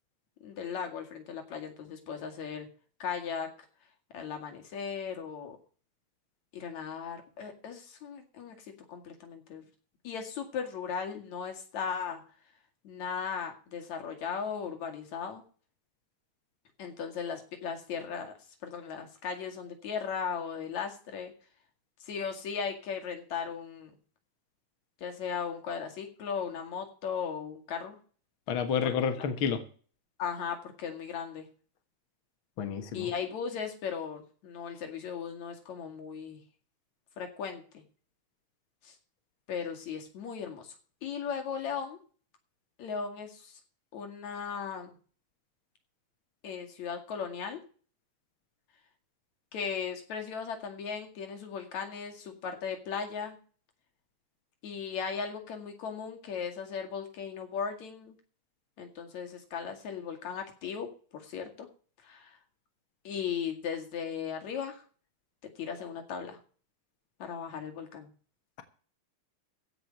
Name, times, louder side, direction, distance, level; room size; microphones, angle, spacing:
voice 1, 0.4-2.7 3.0-3.5 4.1-5.6 6.5-8.5 8.9-9.7 10.0-12.2 12.8-15.4 16.8-18.3 18.6-21.3 22.0-23.9 25.0-28.0 28.8-29.3 30.2-31.5 32.9-36.4 37.2-37.6 38.8-38.9 39.5-40.7 41.0-42.0 42.8-43.5 43.9-44.9 46.4-47.6 49.5-53.4 54.6-58.1 58.8-61.7 62.0-62.4 63.0-64.8 65.6-66.4 67.2-68.1, left 6 dB, 75° left, 3.5 m, -37 dB
voice 2, 28.5-29.6 32.6-33.1, left 7 dB, 50° left, 2.0 m, -29 dB
15.5 x 5.3 x 8.6 m
omnidirectional pair, 3.3 m